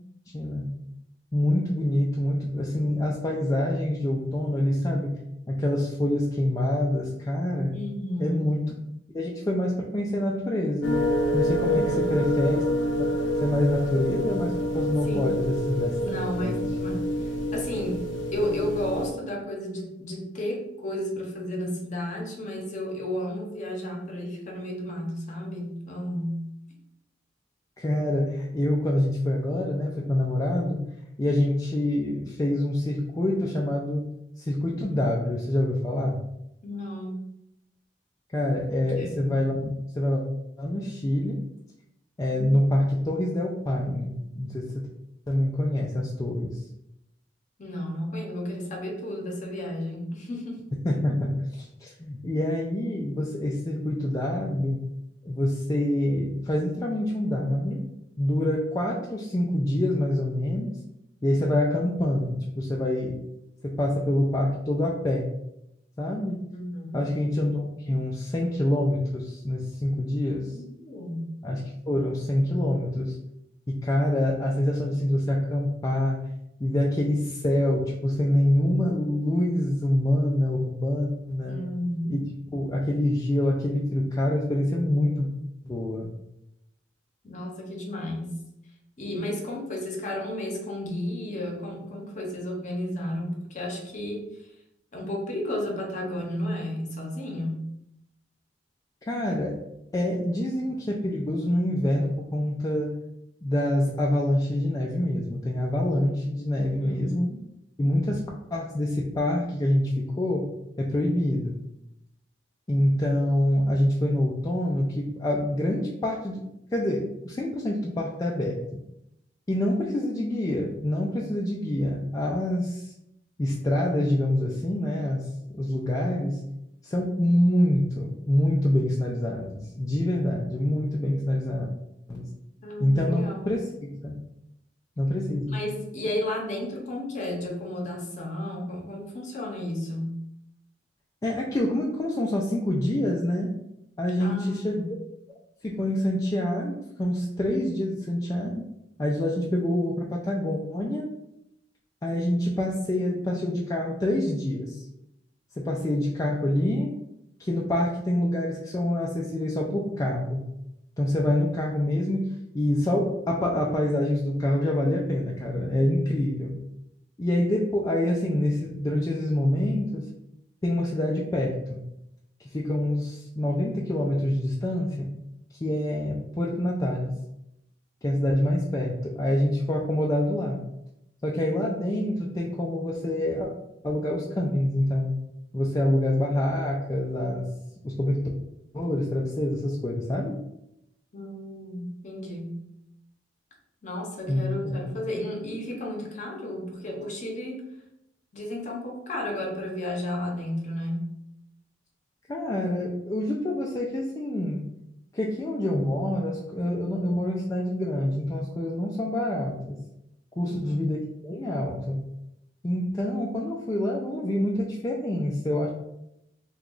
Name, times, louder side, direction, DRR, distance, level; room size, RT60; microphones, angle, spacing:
voice 1, 0.3-0.8 1.3-5.2 5.5-7.8 8.2-8.6 9.1-11.0 11.3-12.6 13.0-13.1 13.4-16.6 27.8-30.8 31.2-34.0 34.4-36.2 38.3-40.2 40.6-41.4 42.2-44.9 45.3-46.6 50.8-54.8 55.2-57.8 58.2-60.7 61.2-63.2 63.6-65.3 66.0-66.4 66.9-70.5 71.4-73.2 73.7-76.2 76.6-81.6 82.1-82.2 82.5-85.3 85.6-86.1 99.0-99.6 99.9-102.9 103.4-107.3 107.8-108.2 108.5-110.5 110.8-111.6 112.7-116.4 116.7-118.8 119.5-122.9 123.4-126.4 126.8-131.7 132.1-132.3 132.8-134.2 135.0-135.6 141.2-143.5 144.0-145.0 145.6-148.7 149.0-151.1 152.0-154.8 155.6-156.9 157.4-160.5 161.0-166.6 167.2-170.1 170.6-171.8 172.5-175.1 175.6-177.2 178.0-180.6 181.2-183.5 183.8-185.2 185.5-187.5 187.8-188.3 188.7-190.4 194.3-194.9 202.3-204.7 205.1-209.8 210.4-212.1 212.6-215.7, left 1 dB, 20° left, -2 dB, 0.3 m, -26 dB
voice 2, 7.7-8.5 11.7-12.1 15.0-15.4 16.0-18.1 18.3-26.4 36.6-37.2 38.8-39.3 47.6-50.6 66.5-67.0 70.5-71.3 81.5-82.2 87.2-88.3 89.0-94.5 94.9-97.6 106.8-107.4 132.6-133.5 135.5-140.1 144.2-144.8 191.1-192.6 193.8-197.6 198.3-201.1 210.4-210.8, left 1 dB, 45° left, 0 dB, 0.8 m, -33 dB
sound 1, 10.8-19.1, equal, 85° left, 0.5 m, -27 dB
3.0 x 2.3 x 3.7 m, 0.82 s
head